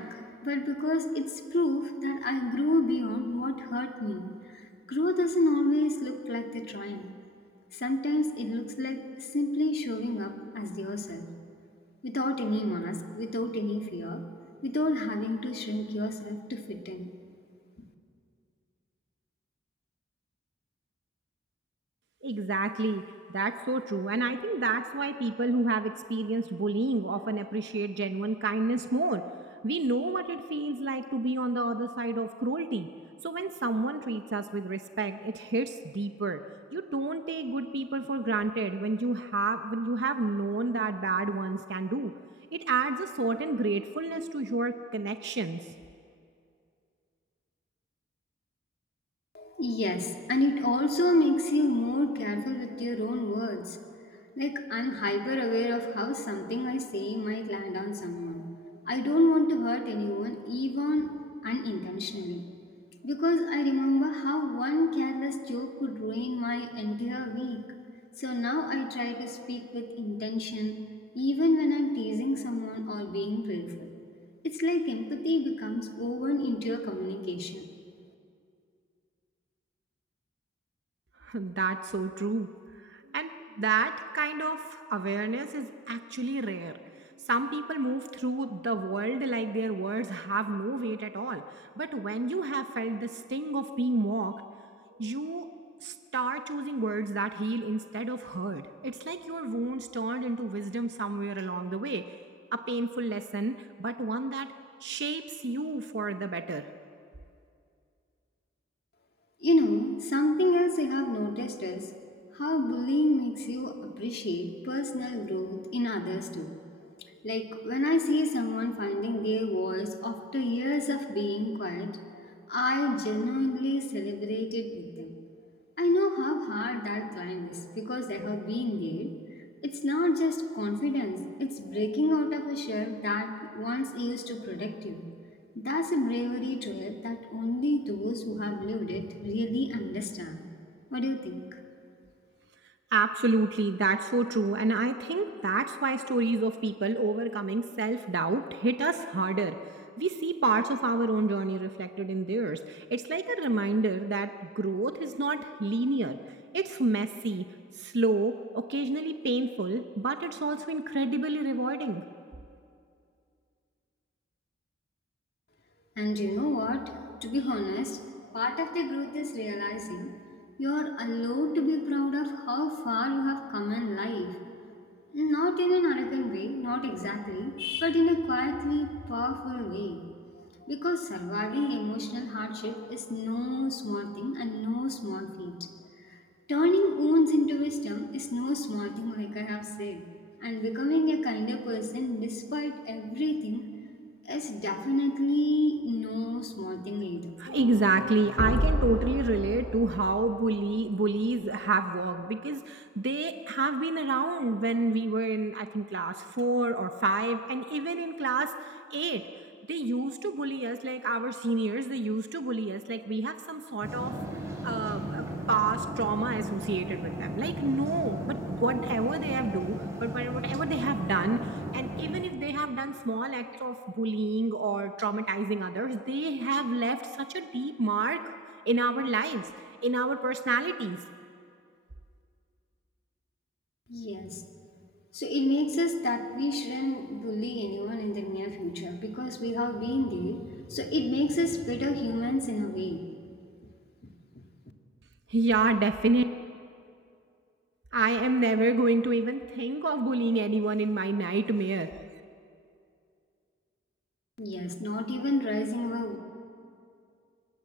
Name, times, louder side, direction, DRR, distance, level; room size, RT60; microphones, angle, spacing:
voice 1, 0.0-4.3 4.9-7.1 7.7-9.0 9.3-11.3 12.0-14.2 14.6-17.1 17.8-17.9 49.3-53.8 54.4-58.4 58.9-62.4 63.0-67.6 68.2-70.8 71.1-73.9 74.4-77.7 109.4-111.9 112.3-116.5 117.1-125.1 125.8-129.1 129.6-135.0 135.6-140.4 140.9-141.6 166.0-166.8 167.2-168.0 168.3-170.1 170.6-174.3 175.1-180.0 180.6-185.7 186.5-190.0 190.4-193.6 194.3-197.3 233.9-234.4 235.1-243.0 244.0-244.5 254.4-256.2, left 1 dB, 55° left, 4 dB, 2.1 m, -29 dB
voice 2, 22.2-23.0 23.3-32.9 33.2-36.4 36.7-42.1 42.5-45.6 81.2-82.5 82.8-86.8 87.3-94.4 95.0-95.5 95.8-102.2 102.5-104.5 104.8-106.7 142.9-157.4 157.7-162.0 197.4-209.2 209.7-214.2 214.6-228.4 228.7-229.4 229.8-231.0 245.3-246.2 247.9-251.9, right 3 dB, 70° right, 8 dB, 0.8 m, -29 dB
sound 1, 197.5-200.7, equal, 75° left, 5.4 m, -31 dB
sound 2, 213.8-222.2, right 1 dB, 15° right, 4.0 m, -36 dB
26.5 x 24.0 x 7.8 m, 2.4 s
head